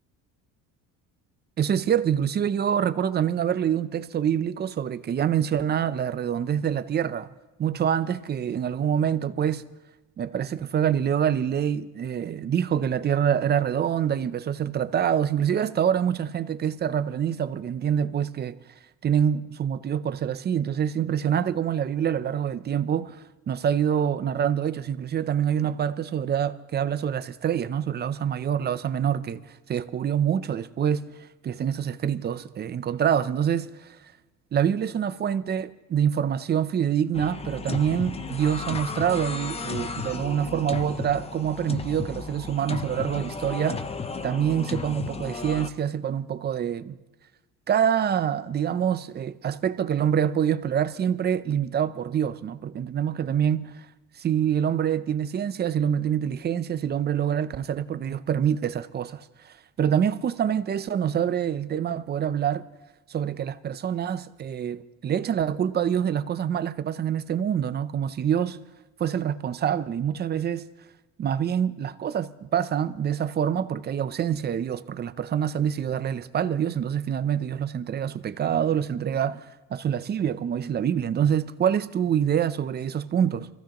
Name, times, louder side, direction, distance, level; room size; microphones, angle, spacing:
voice 1, 1.6-7.3 7.6-9.6 10.2-18.6 19.0-31.1 31.4-34.0 34.5-43.8 44.2-47.0 47.7-53.9 54.2-62.7 63.1-68.6 69.0-70.6 71.2-83.5, right 9 dB, 30° right, 0.5 m, -26 dB
sound 1, 37.1-45.7, left 4 dB, 20° left, 0.6 m, -34 dB
24.5 x 15.5 x 3.0 m
cardioid pair, 140°, 33 cm